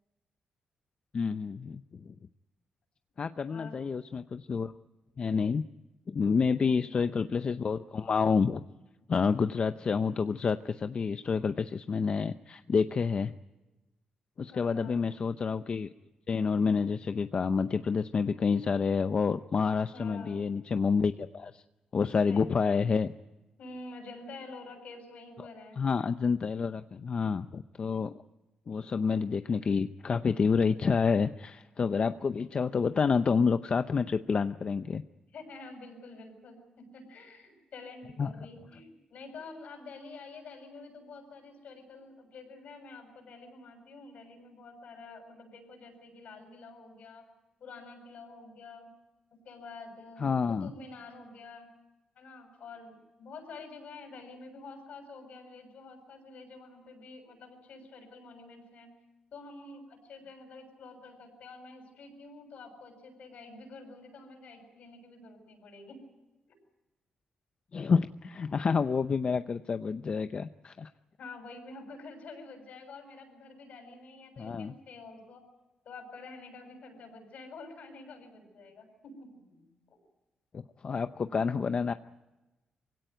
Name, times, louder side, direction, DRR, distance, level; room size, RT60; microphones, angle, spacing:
voice 1, 1.1-2.1 3.2-4.7 5.2-5.6 6.1-8.6 9.1-13.3 14.4-15.9 16.3-21.6 21.9-23.1 25.8-28.1 28.7-35.0 38.2-38.3 50.2-50.7 67.7-70.9 74.4-74.7 80.5-81.9, left 5 dB, 45° left, 10 dB, 0.7 m, -28 dB
voice 2, 6.6-7.0 14.4-15.1 19.9-20.4 22.3-23.0 23.6-25.8 35.3-47.3 47.6-48.9 49.3-51.7 52.2-58.9 59.3-66.0 71.2-75.4 75.9-80.0, left 3 dB, 70° left, 5 dB, 7.0 m, -48 dB
23.0 x 17.0 x 9.3 m, 1.1 s
cardioid pair, 100°, 3 cm